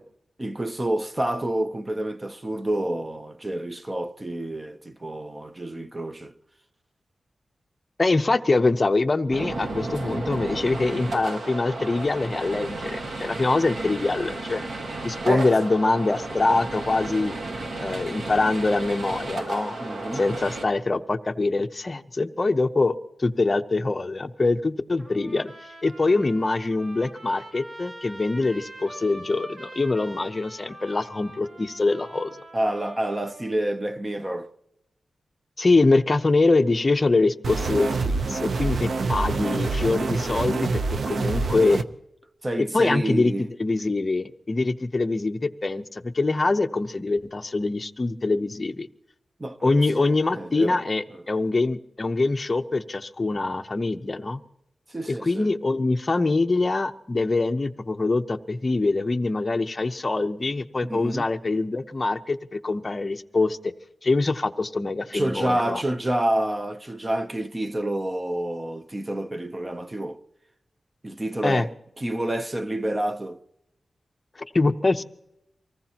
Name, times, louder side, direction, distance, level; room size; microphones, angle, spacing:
voice 1, 0.4-6.3 15.3-15.5 19.8-20.2 32.5-34.5 42.4-43.5 49.4-50.8 51.1-51.2 54.9-55.5 60.8-61.3 65.1-70.2 71.0-71.7 72.0-73.4, right 1 dB, 20° right, 0.7 m, -28 dB
voice 2, 8.0-14.6 15.0-17.3 17.8-19.8 20.1-25.5 25.8-32.4 35.6-37.9 38.3-41.8 42.6-43.3 43.6-48.9 49.6-54.4 55.1-63.7 64.0-65.8 71.4-71.7 74.5-75.0, left 3 dB, 30° left, 0.8 m, -24 dB
sound 1, 9.3-20.6, right 2 dB, 80° right, 1.6 m, -33 dB
Trumpet, 25.0-33.6, right 1 dB, 40° right, 1.8 m, -44 dB
sound 2, 37.4-41.8, right 4 dB, 65° right, 0.7 m, -26 dB
25.0 x 19.0 x 2.9 m
wide cardioid pair, 125°, 0 cm